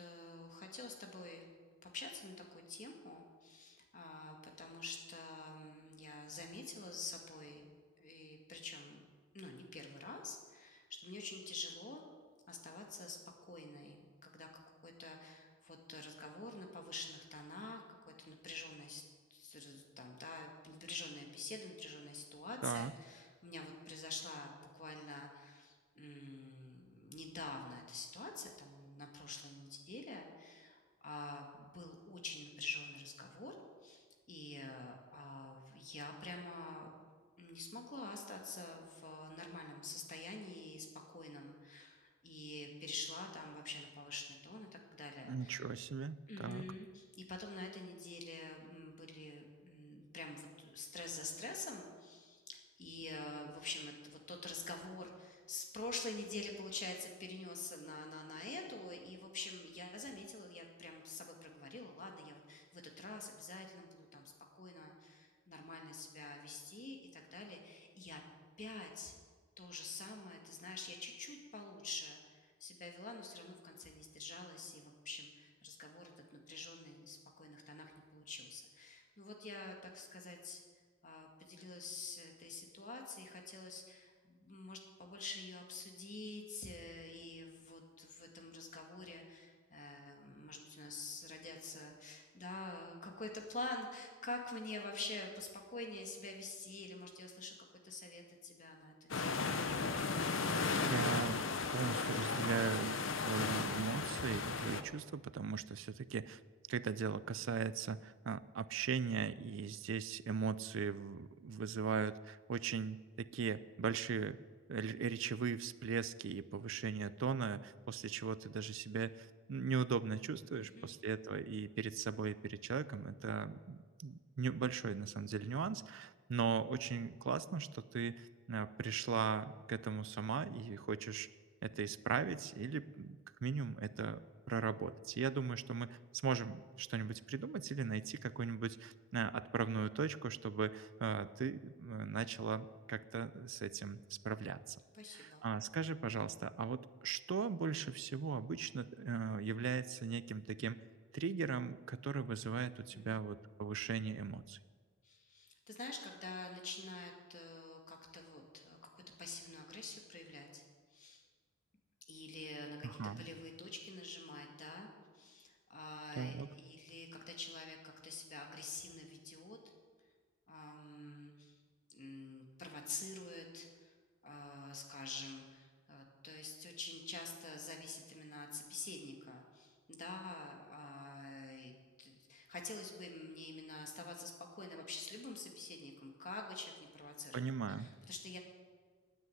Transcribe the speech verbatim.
Хотела с тобой пообщаться на такую тему, потому что я заметила за собой, и причем ну, не первый раз, что мне очень тяжело оставаться спокойной, когда какой-то вот разговор на повышенных тонах, какой-то напряженная, там, да, напряженная беседа, напряженная ситуация. Так. У меня вот произошла буквально м, недавно эта ситуация, там, на прошлой неделе, а, был очень напряженный разговор, и а, я прямо не смогла остаться в нормальном состоянии, спокойном, и перешла там вообще на повышенный тон и так далее. Ничего себе. Так. Мгм. И потом на этой неделе м, были м, прям вот стресс за стрессом. И, э, в общем, это вот тот разговор с прошлой недели, получается, перенесся на, на, на эту. И, в общем, я заметила, я прям с собой проговорила, ладно, я вот в этот раз обязательно буду там спокойно, нормально себя вести и так далее. И опять то же самое, ты знаешь, я чуть-чуть получше себя вела, но все равно в конце не сдержалась. И, в общем, разговор этот напряженный, в спокойных тонах не получился. Ну вот я, так сказать, а, поделилась этой ситуацией, хотелось, может, побольше ее обсудить, э, и вот в этом разговоре, э, может быть, у нас родятся, да, какой-то план, как мне вообще поспокойнее себя вести, или, может, я услышу какой-то совет от тебя на эту тему. Я полностью разделяю твои эмоции и твои чувства, потому что все-таки, когда дело касается а, общения, и здесь эмоции в- вызывают очень такие большие р- речевые всплески и повышение тона, после чего ты даже себя неудобно чувствуешь Мгм. после этого и перед собой, и перед человеком. Это небольшой, на самом деле, нюанс, но очень классно, что ты а, пришла к этому сама и хочешь это исправить или м, как минимум это проработать. И я думаю, что мы сможем что-нибудь придумать или найти какую-нибудь а, отправную точку, чтобы а, ты м, начала как-то с этим справляться. Спасибо. А, скажи, пожалуйста, а вот что больше всего обычно э, является неким таким триггером, который вызывает у тебя вот повышение эмоций? Ты знаешь, когда начинает э, как-то вот э, какую-то пассивную агрессию проявлять, или на какие-то Ага, болевые точки нажимать, да, а, так, или когда человек как-то себя агрессивно ведет, ам, м, провоцирует, а, скажем, а, то есть очень часто зависит именно от собеседника, да, а, и т- хотелось бы мне именно оставаться спокойной вообще с любым собеседником, как бы человек не провоцировал, понимаю. потому что я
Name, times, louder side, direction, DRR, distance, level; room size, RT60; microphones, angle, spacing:
voice 1, 0.0-1.5 1.8-7.7 8.0-9.0 9.3-12.0 12.5-13.2 13.5-14.5 14.8-19.0 19.3-33.6 33.8-36.9 37.4-45.7 46.3-68.2 68.6-69.1 69.6-80.6 81.0-97.6 97.8-99.6 120.6-120.9 144.9-145.4 152.9-153.2 155.0-160.6 160.9-161.2 162.1-169.6 170.5-171.6 171.9-173.9 174.2-188.4, left 3 dB, 40° left, 3 dB, 1.8 m, -48 dB
voice 2, 45.3-46.6 100.8-101.5 101.7-106.4 106.7-114.4 114.7-119.1 119.5-131.3 131.6-134.2 134.5-144.8 145.1-150.8 151.1-154.6 162.8-163.3 166.2-166.5 187.3-187.9, right 6 dB, 80° right, 17 dB, 0.4 m, -38 dB
sound 1, 99.1-104.8, left 4 dB, 80° left, 0.9 m, -36 dB
9.9 x 9.5 x 9.2 m, 1.6 s
head